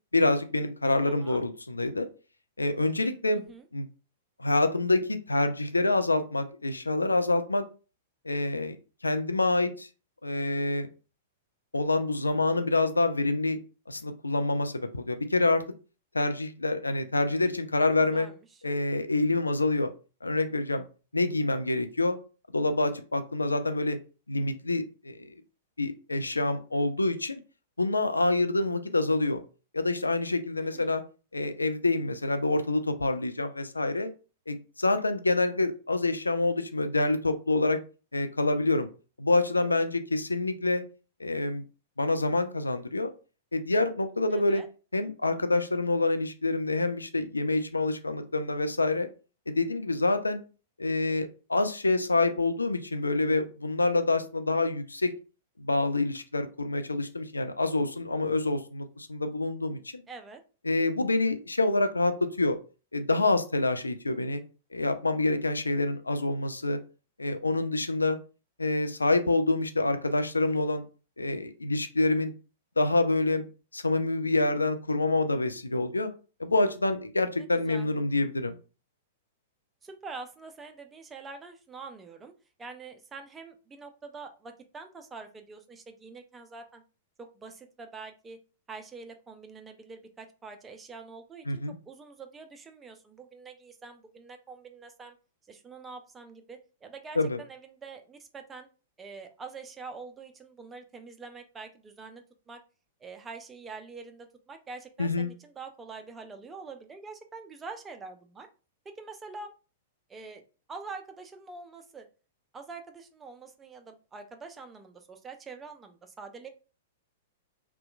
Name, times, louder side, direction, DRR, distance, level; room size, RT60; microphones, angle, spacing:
voice 1, 0.1-2.1 2.6-3.4 3.7-3.9 4.4-7.6 8.3-8.8 9.0-9.9 10.2-10.9 11.7-13.6 13.9-15.6 16.1-18.3 18.6-19.9 20.2-20.8 21.1-22.2 22.5-24.0 24.3-25.3 25.8-27.4 27.8-29.4 29.7-31.0 31.3-34.1 34.5-37.8 38.1-38.9 39.2-40.8 41.2-41.6 42.0-43.1 43.5-44.6 44.9-49.1 49.5-50.4 50.8-55.1 55.6-60.0 60.6-62.6 62.9-64.4 64.7-66.8 67.2-68.2 68.6-70.8 71.2-72.3 72.8-73.5 73.7-76.1 76.4-78.6 91.5-91.8 97.2-97.4 105.0-105.3, left 2 dB, 80° left, 9 dB, 0.3 m, -27 dB
voice 2, 1.1-1.4 3.3-3.7 18.1-18.6 30.6-30.9 44.3-44.7 60.1-60.4 77.4-77.9 79.8-82.3 82.6-86.8 87.2-88.4 88.7-95.1 95.5-98.7 99.0-102.6 103.0-108.5 109.0-109.5 110.1-110.4 110.7-112.1 112.5-116.5, right 4 dB, 15° right, 5 dB, 0.4 m, -45 dB
2.8 x 2.2 x 2.4 m, 0.35 s
figure-of-eight pair, 105°, 0 cm